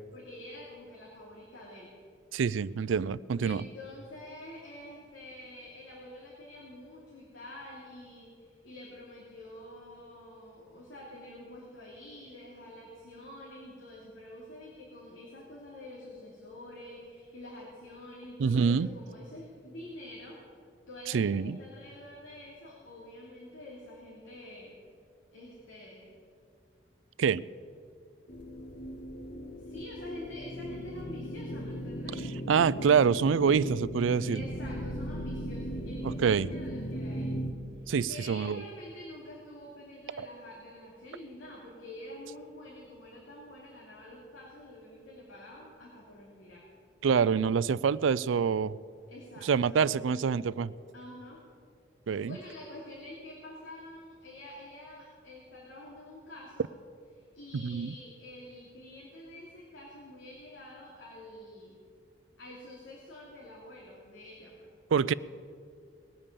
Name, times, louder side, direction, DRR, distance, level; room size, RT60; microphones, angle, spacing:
voice 1, 0.1-1.9 3.4-20.3 20.9-24.7 25.3-26.2 29.6-32.3 34.3-37.3 37.8-46.6 49.1-50.3 50.9-51.4 52.2-56.7 57.1-61.8 62.4-64.7, left 1 dB, 80° left, -5 dB, 3.1 m, -47 dB
voice 2, 2.3-3.6 18.4-18.9 21.1-21.6 27.2-27.4 32.5-34.4 36.0-36.5 37.9-38.6 47.0-48.8 49.4-50.7 52.1-52.4 57.5-57.9 64.9-65.1, right 6 dB, 90° right, 19 dB, 0.4 m, -26 dB
sound 1, 28.3-37.5, equal, 55° left, 1.2 m, -37 dB
20.0 x 9.0 x 6.9 m, 2.3 s
head